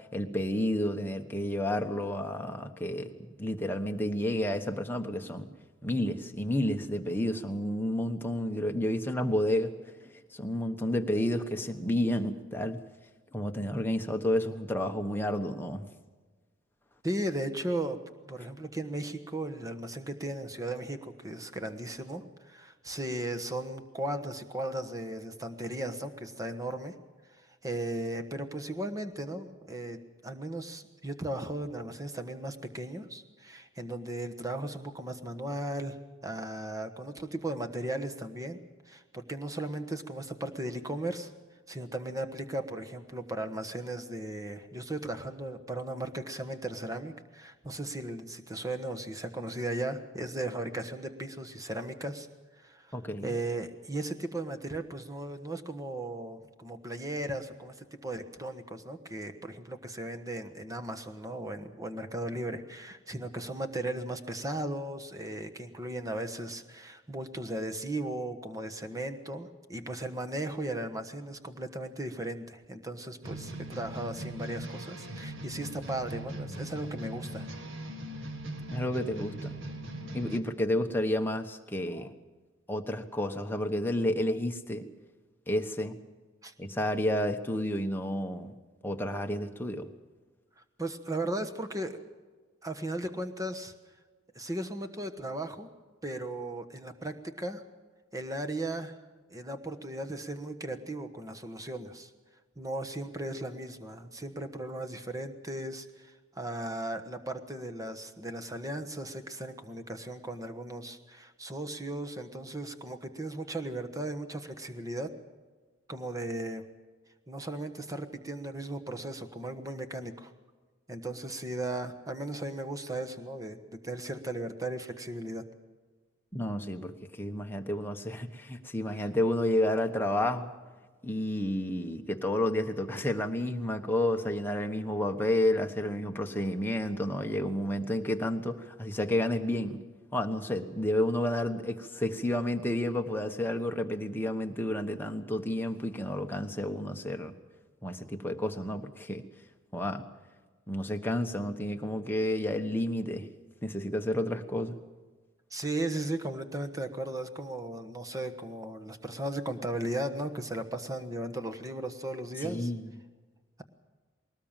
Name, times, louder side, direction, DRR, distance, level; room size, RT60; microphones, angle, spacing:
voice 1, 0.1-5.5 5.8-9.7 10.3-12.8 13.3-15.9 52.9-53.3 63.1-63.2 78.7-79.6 80.1-82.1 82.7-84.9 85.5-86.0 86.6-88.5 88.8-89.9 126.3-130.5 131.0-139.8 140.1-147.3 147.8-149.2 149.7-150.0 150.7-153.3 153.6-154.8 162.4-162.9, left 1 dB, 10° left, 4 dB, 1.2 m, -31 dB
voice 2, 17.0-18.0 18.2-26.9 27.4-36.0 36.2-38.6 38.9-41.3 41.7-52.3 52.6-52.9 53.2-57.7 58.0-77.5 86.4-86.5 90.8-92.0 92.6-93.7 94.3-95.7 96.0-97.6 98.1-98.9 99.3-102.1 102.6-115.1 115.9-116.6 117.3-120.3 120.9-125.4 155.5-162.7, right 1 dB, 20° right, 7 dB, 1.3 m, -36 dB
sound 1, 73.2-80.4, right 1 dB, 75° right, 1.9 m, -40 dB
21.0 x 19.0 x 7.4 m, 1.4 s
head